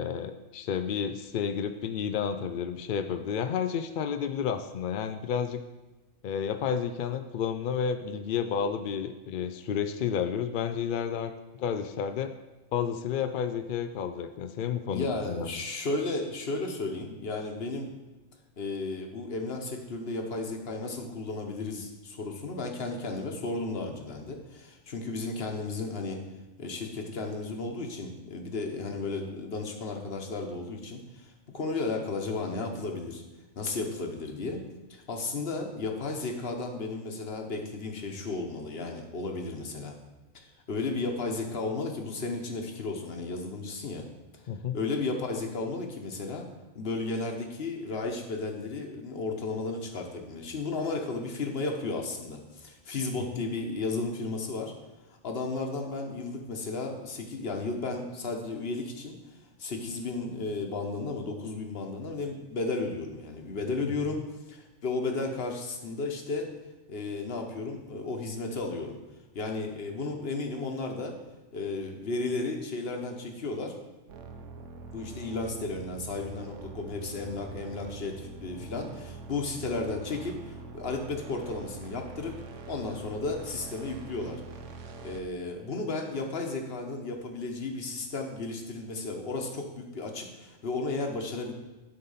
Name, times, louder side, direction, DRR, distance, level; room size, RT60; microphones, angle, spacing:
voice 1, 0.0-5.6 6.2-11.3 11.6-12.3 12.7-15.6 44.5-44.8 53.3-53.4, left 7 dB, 65° left, 8 dB, 0.5 m, -31 dB
voice 2, 14.8-17.9 18.6-26.2 26.6-33.2 33.6-34.6 34.9-40.0 40.3-44.0 44.7-46.5 46.7-54.7 55.2-59.2 59.6-64.2 64.5-66.5 66.9-69.0 69.3-71.2 71.5-73.7 74.9-82.4 82.7-84.4 85.0-91.5, left 3 dB, 50° left, 3 dB, 1.3 m, -34 dB
sound 1, 74.1-85.2, right 4 dB, 70° right, 1.1 m, -44 dB
11.5 x 4.1 x 5.6 m, 1.1 s
omnidirectional pair, 1.3 m